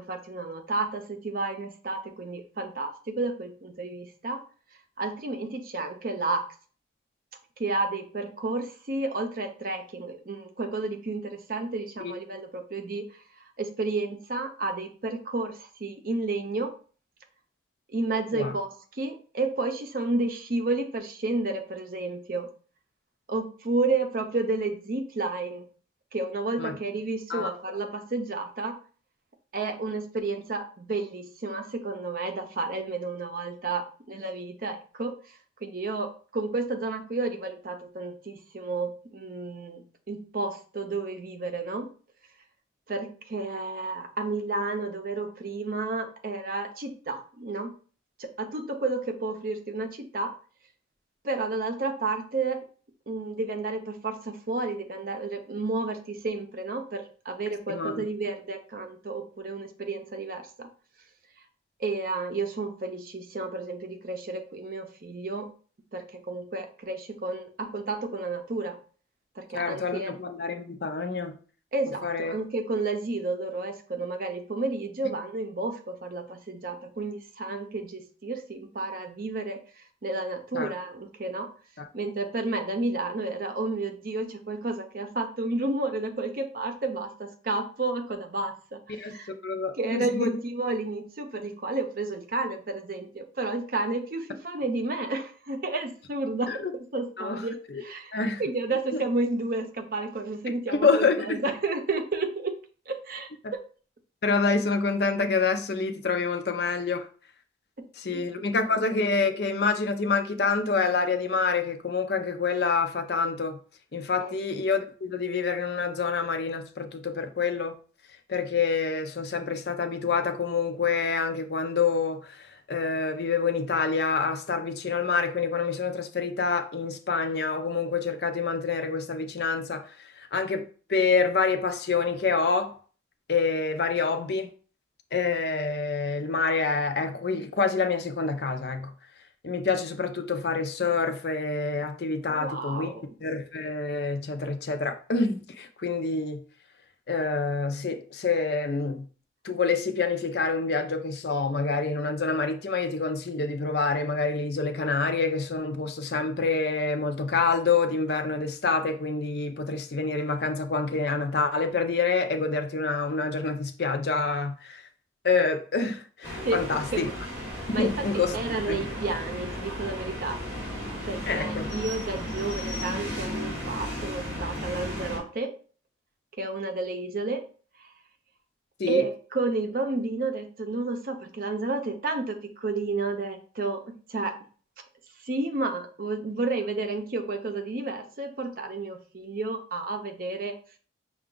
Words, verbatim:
farti una nuotata se ti vai in estate, quindi fantastico da quel punto di vista. Altrimenti c'è anche l'A X, che ha dei percorsi, oltre al trekking, mh, qualcosa di più interessante, diciamo, a livello proprio di esperienza, ha dei percorsi in legno in mezzo ai Wow. boschi e poi ci sono dei scivoli per scendere, per esempio, oppure proprio delle zipline, che una volta che Mm. arrivi su a Ah, fare la passeggiata è un'esperienza bellissima, secondo me, da fare almeno una volta nella vita, ecco. Quindi io con questa zona qui ho rivalutato tantissimo mm, il posto dove vivere, no? Perché a Milano, dove ero prima, era città, no? Cioè, ha tutto quello che può offrirti una città, però dall'altra parte mh, devi andare per forza fuori, devi andare, muoverti sempre, no? Per avere qualcosa sì, di verde accanto, oppure un'esperienza diversa. E uh, io sono felicissima, per esempio, di crescere qui mio figlio, perché comunque cresce con, a contatto con la natura, perché certo, anche... non può andare in montagna. Esatto, fare... anche con l'asilo loro escono magari il pomeriggio, vanno in bosco a fare la passeggiata, quindi sa anche gestirsi, impara a vivere nella natura certo. anche, no? Certo. Mentre per me da Milano era, oh mio Dio, c'è qualcosa che ha fatto un rumore da qualche parte, basta, scappo a coda bassa. Che era il motivo all'inizio per il quale ho preso il cane, per esempio, però il cane è più fifone di me, è assurda questa storia. Oh, quindi adesso siamo in due a scappare quando sentiamo qualcosa. Però dai, sono contenta che adesso lì ti trovi molto meglio. Sì, l'unica cosa che, che immagino ti manchi tanto è l'aria di mare, che comunque anche quella fa tanto. Infatti io ho deciso di vivere in una zona marina soprattutto per quello, perché sono sempre stata abituata comunque, anche quando eh, vivevo in Italia, a star vicino al mare, quindi quando mi sono trasferita in Spagna ho comunque cercato di mantenere questa vicinanza anche per varie passioni che ho e vari hobby. Eh, il mare è, è qui- quasi la mia seconda casa, ecco. E mi piace soprattutto fare surf e attività tipo Wow. windsurf, eh, eccetera, eccetera. Quindi eh, sì, se mm, tu volessi pianificare un viaggio, che so, magari in una zona marittima, io ti consiglio di provare magari le Isole Canarie, che sono un posto sempre molto caldo, d'inverno ed estate, quindi potresti venire in vacanza qua anche a Natale, per dire, e goderti una, una giornata in spiaggia eh, Sì, fantastica. sì. Ma In infatti costa. era nei piani, ti dico la verità, perché Ecco. io da giovane, tanti anni fa, sono stata a Lanzarote, che è una delle isole, Sì, e con il bambino ho detto, non lo so, perché Lanzarote è tanto piccolina, ho detto, cioè, sì, ma vo- vorrei vedere anch'io qualcosa di diverso e portare mio figlio a vedere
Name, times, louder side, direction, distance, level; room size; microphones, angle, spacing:
voice 1, 0.0-4.4 5.0-6.5 7.6-13.1 13.6-16.7 17.9-22.5 23.3-25.6 26.1-28.8 29.5-35.1 35.6-41.9 42.9-47.7 48.2-50.3 51.2-52.7 53.1-60.7 61.8-65.5 65.9-68.8 69.4-70.1 71.7-79.6 80.0-81.5 81.9-89.3 89.8-98.1 98.4-102.5 102.9-103.6 107.8-108.5 114.2-114.4 142.3-143.0 166.4-166.6 166.9-167.1 167.7-170.4 171.1-175.5 176.4-177.4 177.8-177.9 178.8-184.4 185.2-190.5, right 3 dB, 50° right, 0.6 m, -31 dB
voice 2, 57.7-58.0 69.5-71.4 72.0-72.3 80.5-80.7 89.0-89.2 89.4-90.3 96.5-96.7 97.2-97.4 97.7-97.8 98.1-98.4 98.9-99.0 100.7-101.4 103.4-103.5 104.2-107.1 108.0-113.6 113.9-117.8 118.3-122.4 122.7-129.9 130.2-132.7 133.3-134.5 135.1-138.9 139.4-142.9 143.2-146.4 147.1-149.1 149.4-164.8 165.2-167.1 167.8-168.4 168.7-168.8 171.3-171.7 178.8-179.0, left 4 dB, 60° left, 0.5 m, -27 dB
sound 1, 166.2-175.2, equal, 10° right, 2.3 m, -34 dB
5.7 x 2.3 x 3.8 m
head